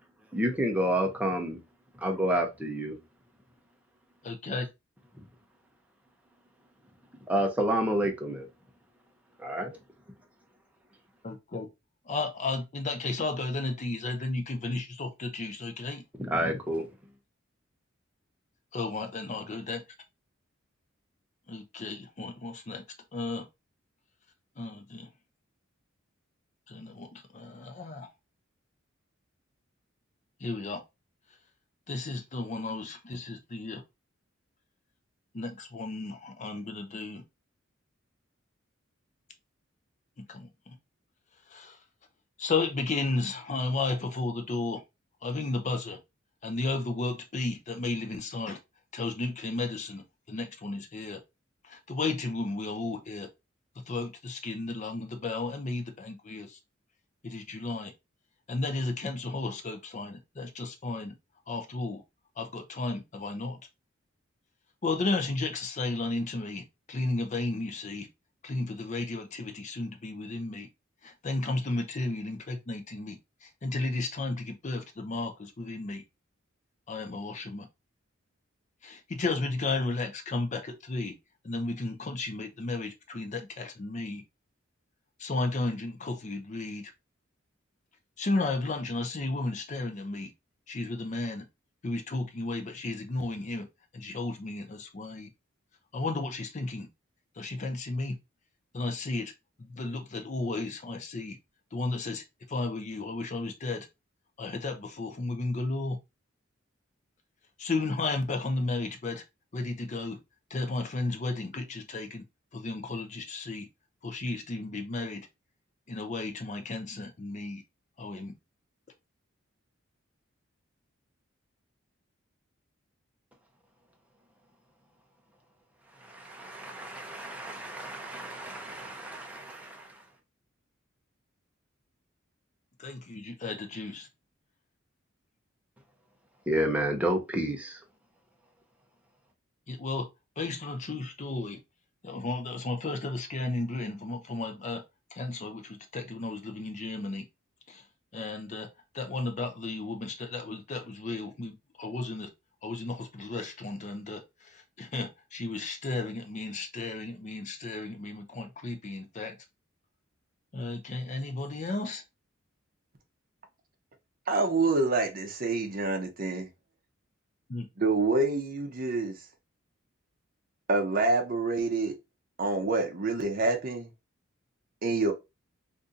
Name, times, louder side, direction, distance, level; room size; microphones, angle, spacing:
voice 1, 0.3-1.6 2.0-3.0 7.3-8.5 9.4-9.8 16.2-16.9 126.0-130.0 136.5-137.8, right 1 dB, 5° right, 0.6 m, -30 dB
voice 2, 4.2-4.7 11.2-11.7 12.0-16.0 18.7-19.8 21.5-22.8 23.1-23.5 24.6-25.1 26.7-28.0 30.4-30.8 31.9-33.8 35.3-37.2 40.3-40.8 41.5-41.8 42.4-44.8 45.2-46.0 46.4-48.6 48.9-51.2 51.6-53.3 53.9-56.6 57.2-57.9 58.5-61.1 61.5-62.0 62.4-63.6 64.8-68.1 68.4-70.7 71.0-76.0 76.9-77.7 78.8-81.1 81.4-84.2 85.2-86.8 88.2-90.3 90.7-91.4 91.8-93.7 93.9-95.3 95.9-96.9 97.4-98.2 98.7-99.3 99.6-101.4 101.7-103.9 104.4-106.0 107.6-109.2 109.5-110.2 110.5-112.2 112.5-113.7 114.0-115.3 115.9-117.6 118.0-118.3 132.8-134.1 139.7-140.1 140.4-141.6 142.0-144.8 145.1-147.2 147.7-147.8 148.1-148.7 148.9-152.3 152.6-159.4 160.5-162.0 167.5-167.7, left 3 dB, 35° left, 0.5 m, -33 dB
voice 3, 164.3-166.5 167.8-169.2 170.7-171.9 172.4-173.9 174.8-175.1, right 3 dB, 45° right, 0.7 m, -27 dB
2.6 x 2.6 x 3.7 m
head